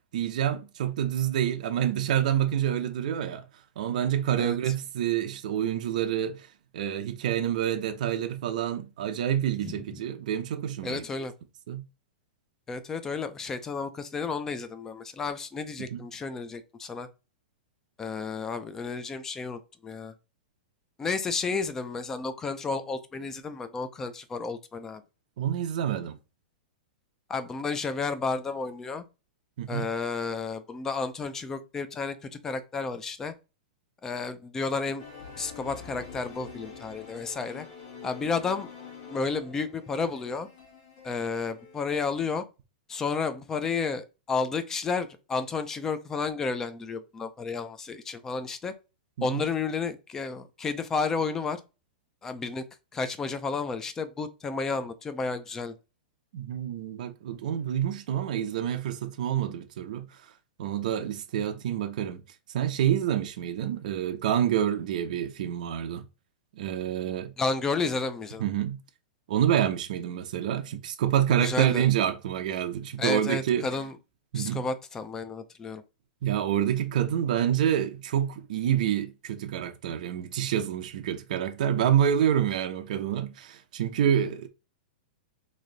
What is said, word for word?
diyeceğim. Çok da düz değil ama hani dışarıdan bakınca öyle duruyor ya. Ama bence Evet. koreografisi, işte oyuncuları, e, hikayenin böyle detayları falan acayip ilgi çekici. Benim çok hoşuma Evet gitti öyle. açıkçası. Evet evet öyle. Şeytan Avukatı denen onu da izledim ben mesela. Abi ne Hı hı. diyecektim? Bir şey önerecektim sana. Ee, abi önereceğim şeyi unuttum ya. Neyse şeyi izledim mesela. No Country for Old Men'i izledim mi? No Country for Old Men abi. Onu izlemedim. Abi bunda Javier Bardem oynuyor. Hı hı. Ee, bunda Anton Chigurh diye bir tane kötü karakter var işte. Ee, diyorlar en psikopat karakter bu film tarihinde vesaire. Abi bir adam böyle büyük bir para buluyor. Ee, bu parayı alıyor. Sonra bu parayı aldığı kişiler Anton Chigurh'u falan görevlendiriyor bundan parayı alması için falan işte. Hı hı. Onların birbirlerine ke- kedi fare oyunu var. Abi birinin k- kaçmaca falan var işte. Bu temayı anlatıyor. Bayağı güzel. Hmm, bak onu duymuştum ama izlemeye fırsatım olmadı bir türlü. Onu da listeye atayım bakarım. Sen şey izlemiş miydin? Ee, Gone Girl diye bir film vardı. Ee, Gone Girl'ü izledim mi hı izledim. hı. Onu beğenmiş miydin mesela? Şimdi psikopat karakter Güzeldi. deyince aklıma geldi. Çünkü Evet evet oradaki kadın hı hı. psikopattı tam aynen hatırlıyorum. Ya oradaki kadın bence çok iyi bir kötü karakter. Yani müthiş yazılmış bir kötü karakter. Ben bayılıyorum yani o kadına. Çünkü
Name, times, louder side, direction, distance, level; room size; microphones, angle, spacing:
voice 1, 0.1-3.4 3.8-6.5 6.7-11.0 11.7-11.8 15.8-16.0 25.4-26.2 29.6-29.9 49.2-49.4 56.3-60.3 60.6-62.2 62.5-66.0 66.5-67.3 68.4-68.8 69.3-73.7 74.3-74.6 76.2-84.5, right 10 dB, 55° right, 0.6 m, -27 dB
voice 2, 4.4-4.7 9.6-9.7 10.8-11.3 12.7-17.1 18.0-20.1 21.0-25.0 27.3-29.0 29.7-32.2 32.4-33.3 34.0-35.0 35.4-37.7 38.0-38.7 39.1-40.5 41.0-42.4 42.9-48.7 49.2-51.6 52.2-52.6 52.9-55.7 67.4-68.4 71.4-71.9 73.0-73.9 74.3-75.8, left 4 dB, 10° left, 0.3 m, -31 dB
sound 1, 35.0-42.1, left 5 dB, 50° left, 1.3 m, -46 dB
3.2 x 2.7 x 3.8 m
supercardioid pair, 170°, 5 cm